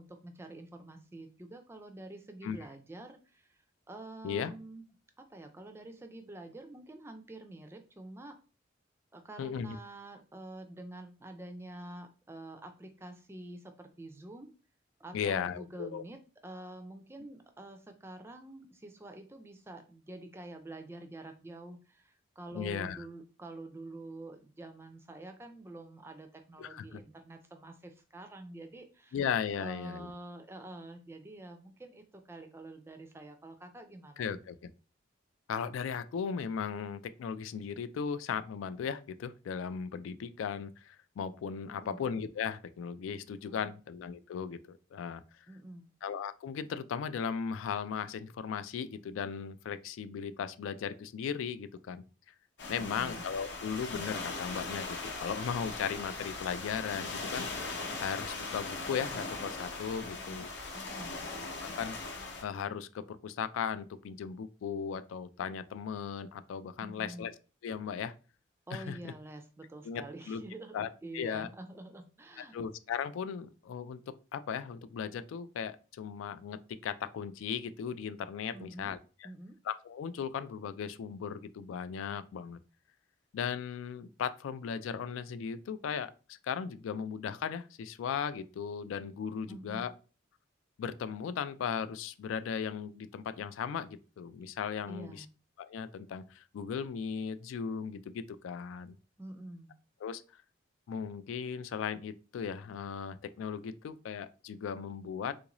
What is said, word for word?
Untuk mencari informasi juga kalau dari segi Mmm. belajar, Iya. mmm, apa ya, kalau dari segi belajar mungkin hampir mirip cuma, eee, Mhm karena, mhm. eee, dengan adanya, eee, aplikasi seperti Zoom Iya, atau Google betul. Meet, eee, mungkin, eee, sekarang siswa itu bisa jadi kayak belajar jarak jauh. Kalau Iya. dul kalau dulu zaman saya kan belum ada teknologi internet semasif sekarang jadi, Iya iya iya iya. eee heeh, jadi ya mungkin itu kali kalau dari saya, kalau Kakak Oke gimana? oke oke. Kalau dari aku memang teknologi sendiri itu sangat membantu ya gitu dalam pendidikan maupun apa pun Mhm. gitu ya, teknologi setuju kan Mhm. tentang itu gitu. Eee, Mhm. kalau aku mungkin terutama dalam hal mengakses informasi gitu dan fleksibilitas belajar itu sendiri gitu kan. Memang kalau dulu bener kata Mbaknya gitu, kalau mau cari materi pelajaran itu kan harus buka buku ya satu per satu gitu. Mhm. Bahkan, eee, harus ke perpustakaan untuk pinjem buku atau tanya temen atau bahkan les-les Mhm. gitu ya, Mbak, ya. Oh iya les, betul Inget sekali. dulu gitu kan, iya. Iya. Aduh sekarang pun, eee, untuk apa ya, untuk belajar tuh kayak cuma ngetik kata kunci gitu di internet misal Mhm ya, mhm. langsung muncul kan berbagai sumber gitu banyak banget. Dan platform belajar online sendiri tuh kayak sekarang juga memudahkan ya siswa gitu dan guru juga Mhm. bertemu tanpa harus berada yang di tempat yang sama gitu. Misal yang dis Iya. Mbaknya tentang Google Meet, Zoom, gitu-gitu kan. Mhm. Terus mungkin selain itu ya, eee, teknologi itu kayak juga membuat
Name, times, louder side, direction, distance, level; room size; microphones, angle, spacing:
voice 1, 0.0-4.8 5.2-8.4 9.1-14.5 15.0-29.2 29.6-34.3 41.7-42.0 43.5-43.7 45.5-45.9 52.8-53.2 60.0-60.5 60.7-61.2 66.8-67.3 68.7-72.6 78.5-78.9 79.2-79.6 89.5-89.9 94.9-95.3 99.2-99.7, right 2 dB, 15° right, 0.3 m, -47 dB
voice 2, 9.4-9.8 15.1-16.0 22.5-23.0 26.6-27.0 29.1-30.1 34.2-34.7 35.5-45.2 46.0-52.0 52.7-57.5 58.0-60.5 61.6-67.3 67.6-68.1 68.7-69.0 69.8-70.4 70.7-71.5 72.4-79.3 79.6-82.6 83.3-89.9 90.8-95.2 95.6-99.0 100.0-100.2 100.9-105.3, left 7 dB, 85° left, 0.3 m, -37 dB
sound 1, 52.6-62.4, left 3 dB, 60° left, 0.7 m, -39 dB
3.7 x 2.5 x 2.9 m
head